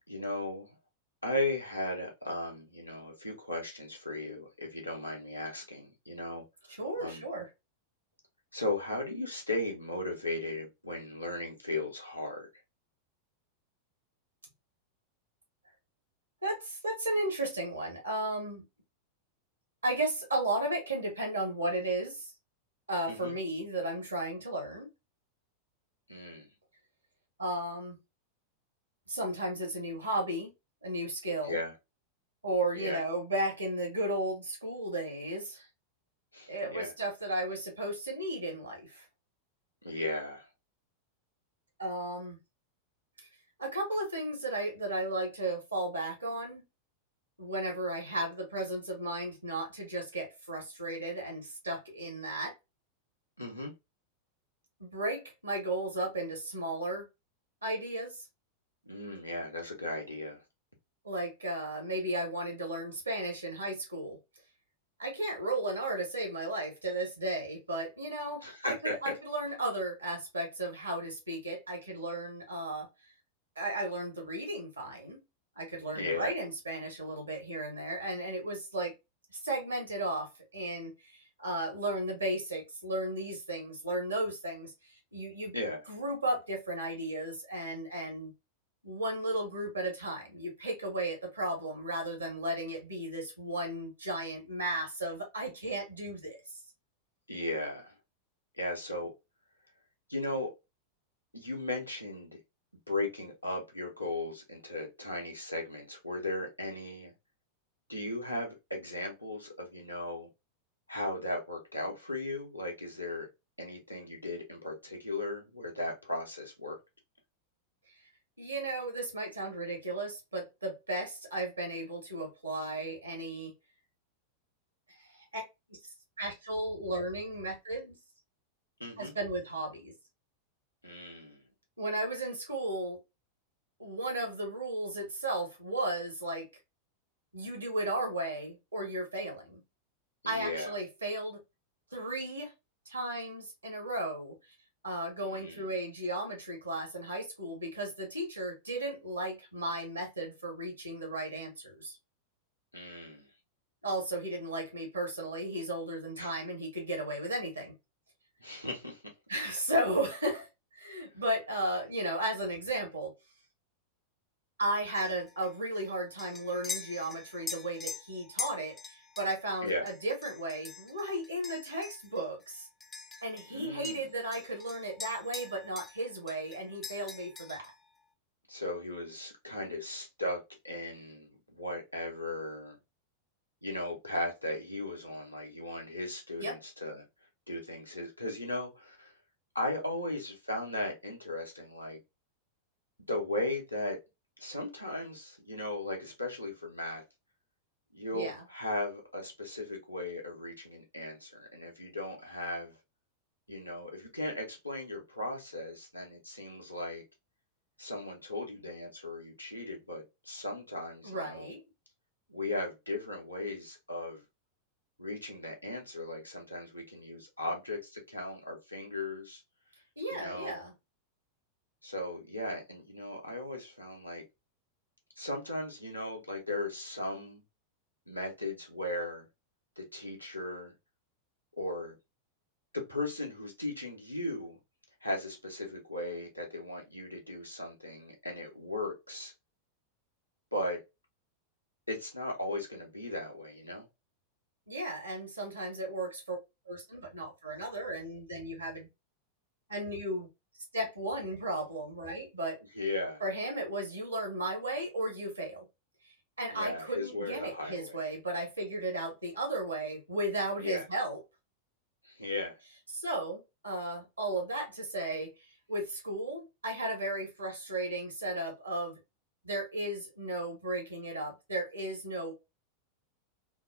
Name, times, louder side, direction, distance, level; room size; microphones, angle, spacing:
voice 1, 0.1-0.8 1.2-7.2 8.5-12.5 23.1-23.3 26.1-26.5 31.4-31.7 32.8-33.0 36.3-36.9 39.8-40.5 53.4-53.7 58.8-60.4 68.4-68.9 75.9-76.3 85.5-85.8 97.3-97.9 98.6-99.1 100.1-100.5 101.3-102.4 102.9-107.1 107.9-110.3 110.9-113.3 113.6-116.8 128.8-129.1 130.8-131.5 140.2-140.8 145.2-145.7 152.7-153.3 156.2-156.4 158.4-159.0 169.6-169.9 173.5-174.1 178.5-180.4 180.6-182.8 183.6-187.0 187.5-189.1 189.5-192.0 193.1-194.0 194.4-197.0 197.9-202.8 203.5-207.0 207.8-211.5 212.3-214.2 215.0-219.4 220.1-220.6 221.8-224.2 225.2-227.4 228.1-229.3 229.8-230.7 231.6-232.0 232.7-234.6 235.0-239.3 240.5-240.8 241.9-243.9 252.7-253.2 256.5-258.0 260.6-260.8 262.0-262.6, left 1 dB, 85° left, 0.7 m, -37 dB
voice 2, 6.8-7.5 16.4-18.6 19.8-22.3 22.9-24.9 27.4-28.0 29.1-30.5 30.8-31.6 32.4-35.7 36.5-39.0 41.8-42.4 43.6-46.6 47.4-52.5 54.8-57.1 57.6-58.3 61.0-64.2 65.0-72.9 73.6-75.2 75.6-78.9 79.3-85.5 85.9-88.3 88.8-96.6 118.4-123.5 124.9-125.4 125.7-125.8 126.2-128.0 129.0-129.9 131.8-133.0 133.8-136.5 137.3-139.6 140.2-141.4 141.9-142.5 142.9-144.3 144.8-152.0 153.8-157.7 159.3-160.5 160.7-163.1 164.6-172.7 173.2-177.7 186.4-186.6 198.1-198.4 211.0-211.6 220.0-220.7 244.7-246.4 246.7-248.9 249.7-250.3 250.7-252.6 253.2-255.7 256.4-261.2 262.9-265.3 265.7-269.0 269.4-272.3, right 1 dB, 80° right, 1.0 m, -34 dB
sound 1, 164.9-173.6 173.8-176.0 176.3-177.8, left 5 dB, 15° left, 0.3 m, -44 dB
2.8 x 2.0 x 2.3 m
figure-of-eight pair, 90°, 0 cm